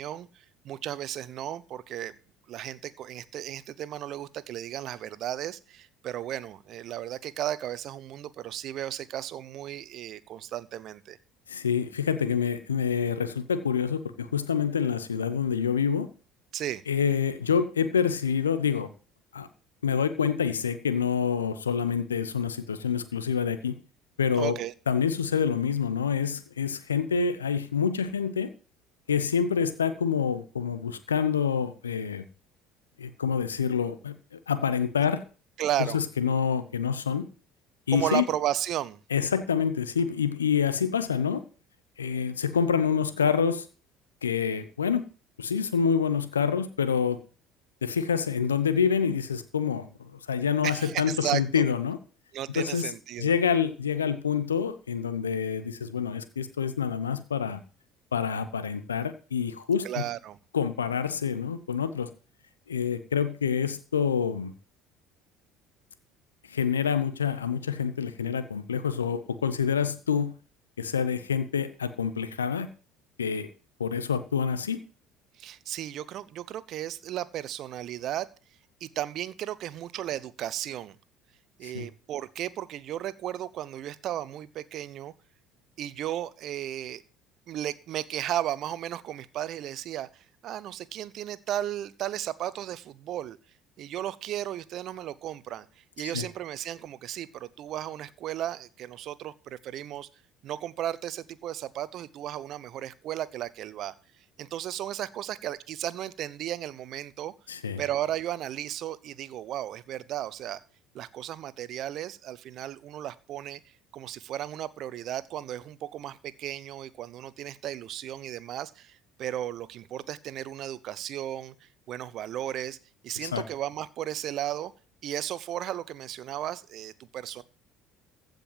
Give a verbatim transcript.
muchas veces no, porque la gente co- en este, en este tema no le gusta que le digan las verdades, pero bueno, eh, la verdad que cada cabeza es un mundo, pero sí veo ese caso muy eh, constantemente. Sí, fíjate que me, me resulta curioso porque justamente en la ciudad donde yo vivo, Sí, eh, yo he percibido, digo, ah, me doy cuenta y sé que no solamente es una situación exclusiva de aquí, ok, pero también sucede lo mismo, ¿no? Es, es gente, hay mucha gente que siempre está como, como buscando, eh, eh, ¿cómo decirlo? Aparentar claro, cosas que no, que no son. Y como la sí, aprobación, exactamente, sí, y, y así pasa, ¿no? Eh, se compran unos carros que, bueno, pues sí, son muy buenos carros, pero te fijas en dónde viven y dices, ¿cómo? O sea, ya no hace tanto exacto, sentido, ¿no? no tiene Entonces sentido. llega al, llega al punto en donde dices, bueno, es que esto es nada más para, para aparentar y justo Claro, compararse, ¿no? Con otros. Eh, creo que esto genera mucha, a mucha gente le genera complejos o, o consideras tú que sea de gente acomplejada que por eso actúan así. sí, yo creo, yo creo que es la personalidad y también creo que es mucho la educación. Sí, Eh, ¿por qué? Porque yo recuerdo cuando yo estaba muy pequeño y yo eh, le- me quejaba más o menos con mis padres y le decía, ah, no sé quién tiene tal, tales zapatos de fútbol y yo los quiero y ustedes no me lo compran. Y ellos sí, siempre me decían como que sí, pero tú vas a una escuela que nosotros preferimos no comprarte ese tipo de zapatos y tú vas a una mejor escuela que la que él va. Entonces son esas cosas que quizás no entendía en el momento, pero sí, ahora yo analizo y digo, wow, es verdad, o sea, las cosas materiales al final uno las pone como si fueran una prioridad cuando es un poco más pequeño y cuando uno tiene esta ilusión y demás, pero lo que importa es tener una educación, buenos valores, y siento que va exacto. más por ese lado, y eso forja lo que mencionabas, eh, tu persona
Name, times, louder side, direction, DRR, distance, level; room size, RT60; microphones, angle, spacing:
voice 1, 0.0-2.2 2.5-11.2 16.5-16.8 24.4-24.7 35.6-36.0 37.9-39.0 50.6-51.6 52.3-53.4 59.8-60.4 75.4-78.3 78.8-81.0 81.6-85.1 85.8-87.0 87.5-93.4 93.8-95.7 96.0-100.1 100.4-103.9 104.4-107.3 107.8-110.6 110.9-113.6 113.9-121.5 121.9-122.8 123.0-124.7 125.0-127.4, right 12 dB, 55° right, 18 dB, 0.8 m, -34 dB
voice 2, 11.5-16.1 16.9-18.9 19.3-19.5 19.8-23.8 24.2-24.6 24.9-28.5 29.1-32.2 33.0-35.2 35.8-37.3 37.9-38.2 39.1-41.4 42.0-43.7 44.2-45.0 45.4-47.2 47.8-52.0 52.6-52.9 53.2-57.6 58.1-60.1 60.5-62.1 62.7-64.5 66.5-70.3 70.8-72.7 73.2-73.5 73.8-74.8 81.6-81.9 96.1-96.2 107.5-107.8 123.2-123.4, left 7 dB, 90° left, 13 dB, 0.8 m, -27 dB
15.0 x 5.3 x 7.6 m, 0.36 s
hypercardioid pair, 60°, 0 cm